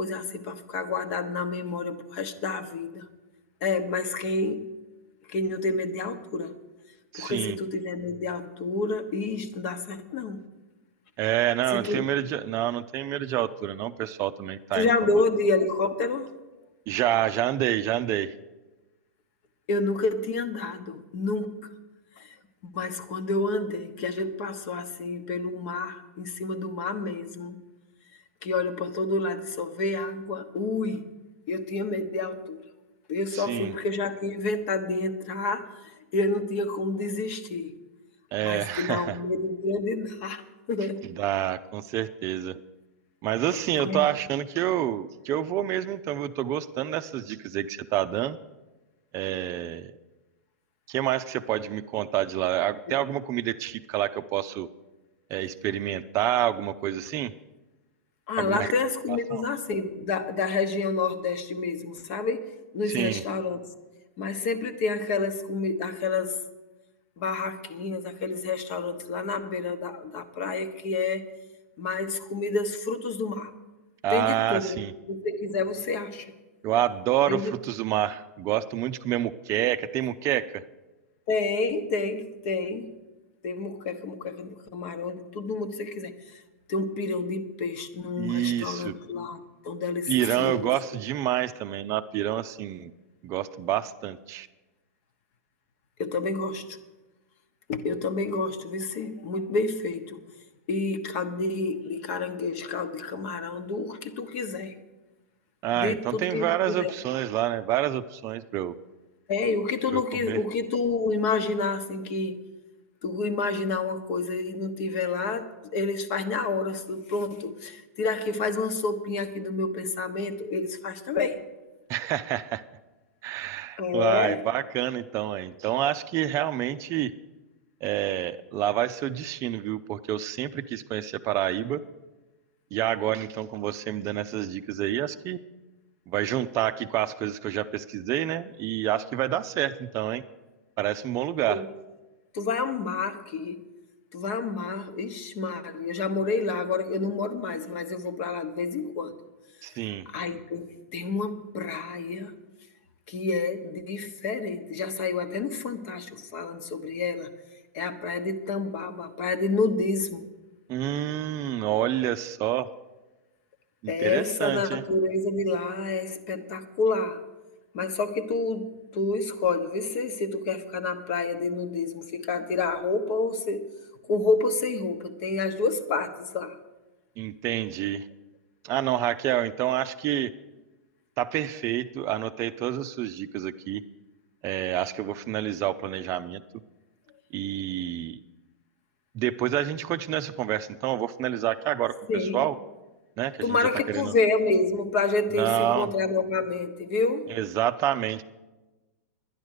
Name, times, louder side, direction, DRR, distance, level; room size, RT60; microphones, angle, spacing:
voice 1, 0.0-3.1 3.6-4.7 5.3-6.5 7.1-10.4 11.7-12.1 14.7-16.3 19.7-21.7 22.2-22.4 22.6-27.6 28.4-31.1 31.5-32.6 33.1-37.7 38.4-41.0 43.5-44.1 52.9-53.0 58.3-63.6 64.2-66.5 67.2-71.3 71.8-73.5 74.1-74.8 75.1-76.3 77.3-77.5 81.3-83.0 83.4-86.4 86.7-90.1 90.4-90.7 96.0-96.8 97.7-100.2 100.7-104.7 105.7-106.9 109.3-112.4 113.0-121.4 123.8-124.4 141.5-141.7 142.3-143.7 144.1-149.2 150.1-152.3 153.1-157.3 157.7-160.3 163.9-167.2 167.7-173.7 174.0-176.6 192.1-192.5 193.4-197.3, left 3 dB, 50° left, 10 dB, 1.1 m, -29 dB
voice 2, 7.1-7.6 11.2-14.9 16.9-18.3 33.3-33.7 38.3-39.2 41.0-42.6 43.2-48.4 49.1-49.9 50.9-54.7 55.3-57.3 58.4-58.7 59.1-59.4 62.9-63.2 74.0-74.9 76.6-80.6 88.2-88.9 90.1-92.9 93.2-94.5 105.6-108.7 109.9-110.4 121.9-122.6 123.2-127.1 127.8-131.8 132.7-135.4 136.1-140.2 140.8-141.6 149.6-150.0 160.7-162.7 163.8-164.8 177.2-178.1 178.6-180.3 181.2-183.8 184.4-186.4 187.3-188.2 189.1-191.9 192.3-192.5 193.2-193.6 193.9-194.1 195.4-195.9 197.3-198.2, right 12 dB, 35° right, 11 dB, 0.5 m, -28 dB
10.5 x 10.5 x 6.5 m, 1.1 s
hypercardioid pair, 125°, 9 cm